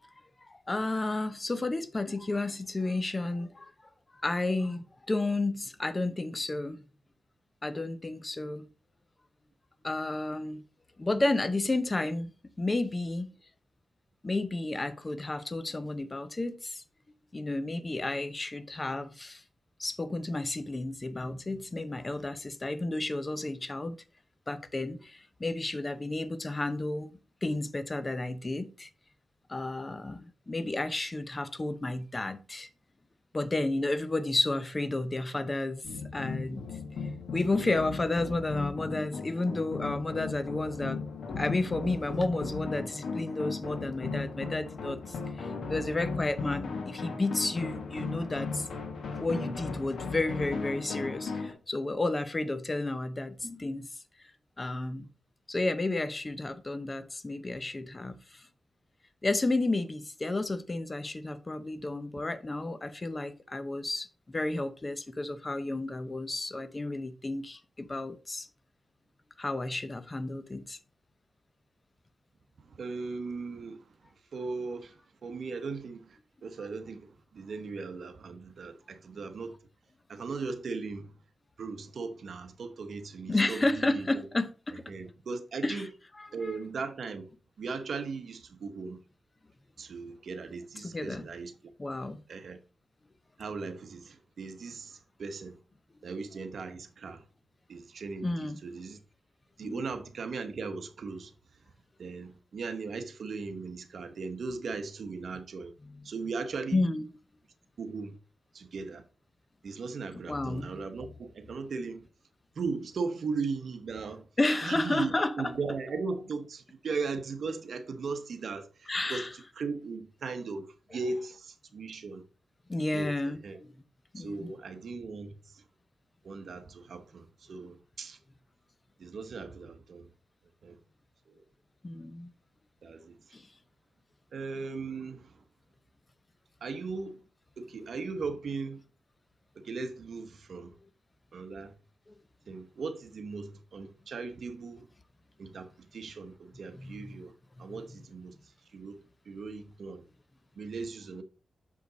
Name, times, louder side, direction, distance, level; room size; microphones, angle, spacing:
voice 1, 0.5-3.7 4.2-6.8 7.6-8.7 9.8-10.6 11.0-13.3 14.2-16.8 17.3-19.4 19.8-24.0 24.5-27.1 27.4-28.9 29.5-32.7 33.3-35.9 36.1-36.6 37.3-41.0 41.4-48.7 49.2-53.9 54.6-55.1 55.5-58.4 59.2-68.5 69.4-70.8 83.3-84.9 85.6-85.8 86.2-86.6 90.8-91.2 91.8-92.2 98.2-98.6 99.6-99.8 106.7-107.1 110.3-110.8 114.4-115.5 118.9-119.3 122.7-123.4 124.1-124.5 131.8-132.3 133.3-133.5 146.8-147.2, left 2 dB, 25° left, 0.6 m, -32 dB
sound 1, 35.8-51.5, left 4 dB, 85° left, 1.3 m, -36 dB
voice 2, 72.6-73.9 74.3-79.6 80.1-81.1 81.6-84.2 84.9-85.9 86.3-87.3 87.6-89.0 89.8-91.7 92.3-92.6 93.4-95.6 96.0-97.3 97.7-99.0 99.6-101.3 102.0-105.7 106.0-106.8 107.8-108.2 108.5-109.0 109.6-112.1 112.5-114.3 114.6-122.2 122.9-123.6 124.1-125.6 126.2-128.2 129.0-130.1 130.6-130.8 131.3-131.4 132.8-133.4 134.3-135.4 136.6-137.2 137.6-138.8 139.5-140.8 141.3-141.7 142.5-144.9 145.4-147.3 147.6-149.0 149.2-150.0 150.6-151.2, right 4 dB, 70° right, 0.9 m, -38 dB
6.7 x 5.1 x 3.9 m
cardioid pair, 90°, 0 cm